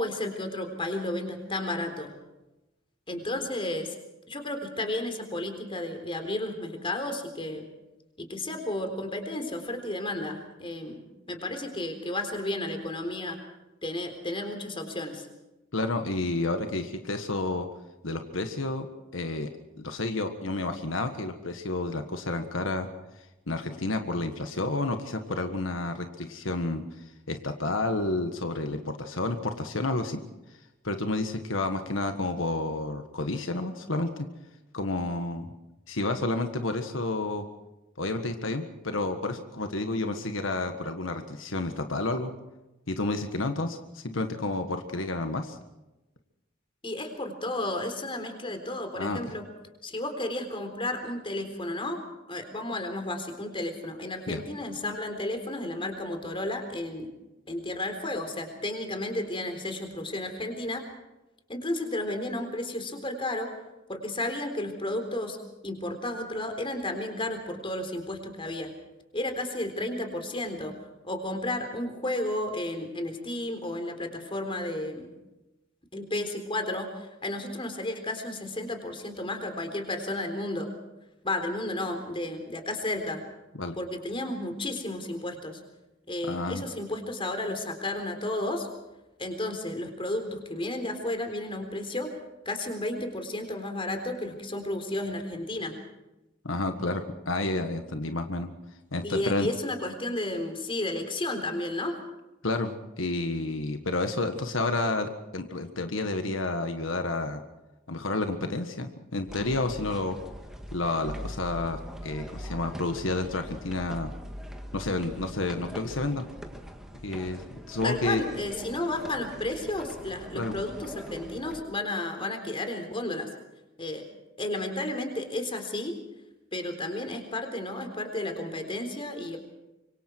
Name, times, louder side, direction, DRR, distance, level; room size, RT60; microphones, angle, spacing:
voice 1, 0.0-2.1 3.1-3.9 4.3-7.7 8.2-13.4 13.8-15.3 46.8-49.4 49.8-52.0 52.3-57.1 57.5-60.8 61.5-63.5 63.9-65.4 65.6-68.7 69.1-70.7 71.0-75.1 75.9-80.7 81.2-83.2 83.8-85.6 86.1-88.7 89.2-92.1 92.5-95.7 99.0-101.9 117.8-123.3 123.8-124.0 124.4-125.9 126.5-129.4, left 1 dB, 25° left, 6 dB, 3.8 m, -32 dB
voice 2, 15.7-17.7 18.0-19.5 19.7-22.9 23.5-26.8 27.3-30.2 30.8-34.3 34.7-35.5 35.9-37.4 38.0-42.3 42.9-45.6 48.9-49.2 54.3-54.4 83.5-83.8 86.2-86.6 96.4-98.5 98.9-99.5 102.4-107.4 107.9-110.2 110.7-114.1 114.7-116.2 117.0-118.2 120.3-120.6, left 2 dB, 85° left, 7 dB, 1.6 m, -30 dB
sound 1, 109.3-121.6, equal, 5° right, 2.1 m, -42 dB
26.0 x 24.0 x 4.7 m, 0.99 s
head